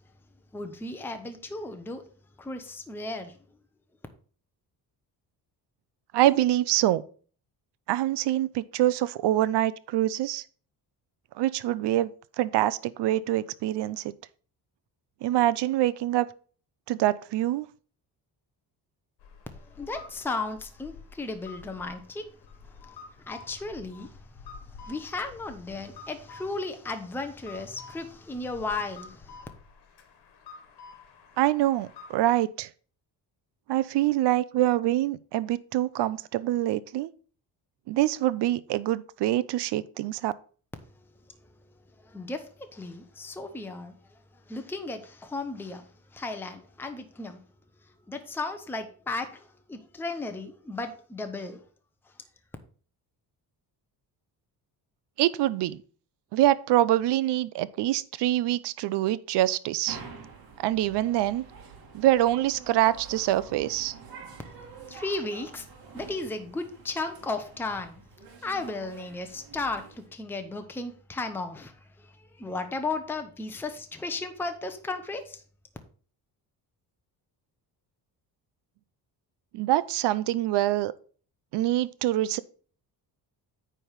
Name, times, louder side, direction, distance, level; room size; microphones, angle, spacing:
voice 1, 0.5-2.0 2.4-3.4 19.5-22.3 22.6-29.5 40.8-47.4 47.8-51.6 64.4-64.6 64.9-65.7 65.9-68.0 68.4-75.4, left 3 dB, 5° left, 0.6 m, -35 dB
voice 2, 6.1-7.0 7.9-10.4 11.4-12.1 12.4-14.1 15.2-16.3 16.9-17.7 31.4-32.7 33.7-37.1 37.9-40.3 55.2-55.8 56.3-60.0 60.6-61.4 61.9-63.9 79.5-80.9 81.5-82.4, right 14 dB, 85° right, 0.6 m, -25 dB
sound 1, 19.2-32.2, left 5 dB, 85° left, 1.6 m, -49 dB
sound 2, 59.9-70.1, right 5 dB, 60° right, 1.8 m, -47 dB
9.2 x 3.5 x 5.6 m
cardioid pair, 155°, 40 cm